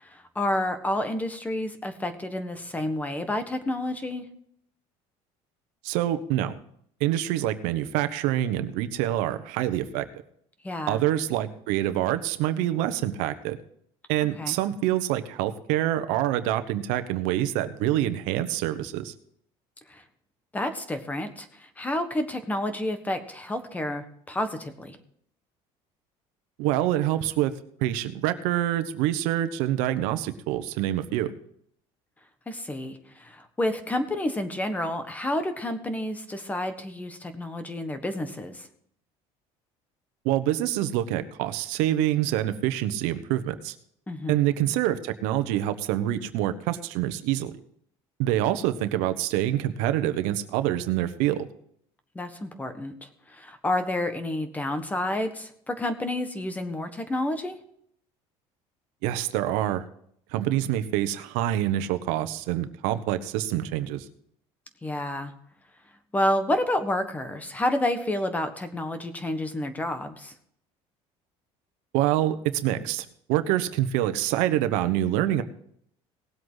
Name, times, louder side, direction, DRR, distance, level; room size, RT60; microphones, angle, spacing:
voice 1, 0.0-4.3 10.6-11.0 14.4-14.5 19.9-20.0 20.5-25.0 32.5-38.7 44.1-44.4 52.1-57.6 64.8-65.3 66.1-70.3, left 1 dB, 10° left, 9 dB, 1.5 m, -29 dB
voice 2, 5.8-6.6 7.0-10.1 10.9-13.6 14.1-19.1 26.6-27.5 27.8-31.3 40.2-43.7 44.3-47.5 48.2-51.5 59.0-59.8 60.3-64.1 71.9-75.4, right 13 dB, 85° right, 11 dB, 1.1 m, -26 dB
18.5 x 8.0 x 3.9 m, 0.67 s
cardioid pair, 140°, 12 cm